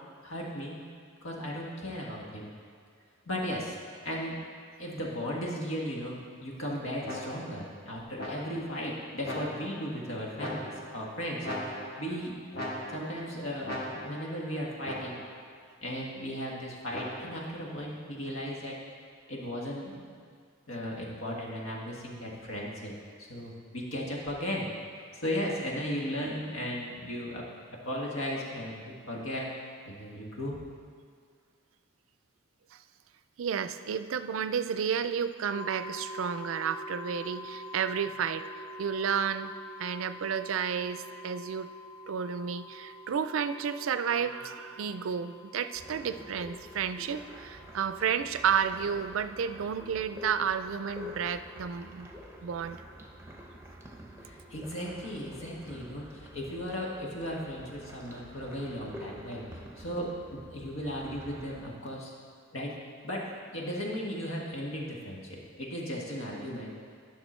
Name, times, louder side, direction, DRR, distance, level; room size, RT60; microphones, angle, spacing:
voice 1, 0.2-0.8 1.2-2.5 3.2-4.4 4.8-12.4 12.9-15.2 15.8-18.8 19.3-20.1 20.7-22.9 23.2-24.7 25.2-27.4 27.8-29.5 29.8-30.6 54.2-62.1 62.5-62.7 63.0-66.7, equal, 90° left, -2 dB, 1.7 m, -36 dB
sound 1, 7.0-7.6 8.2-8.8 9.2-9.9 10.4-11.0 11.4-12.2 12.5-13.3 13.6-14.3 14.8-15.4 16.9-17.5, left 1 dB, 50° left, 1.4 m, -39 dB
voice 2, 33.4-38.5 38.8-39.5 39.8-41.7 42.1-52.1 52.4-52.8, right 7 dB, 80° right, 11 dB, 0.4 m, -31 dB
sound 2, 35.5-55.1, equal, 30° left, 0.6 m, -47 dB
sound 3, 45.7-61.7, left 1 dB, 15° right, 0.7 m, -48 dB
11.0 x 6.0 x 4.4 m, 2.2 s
head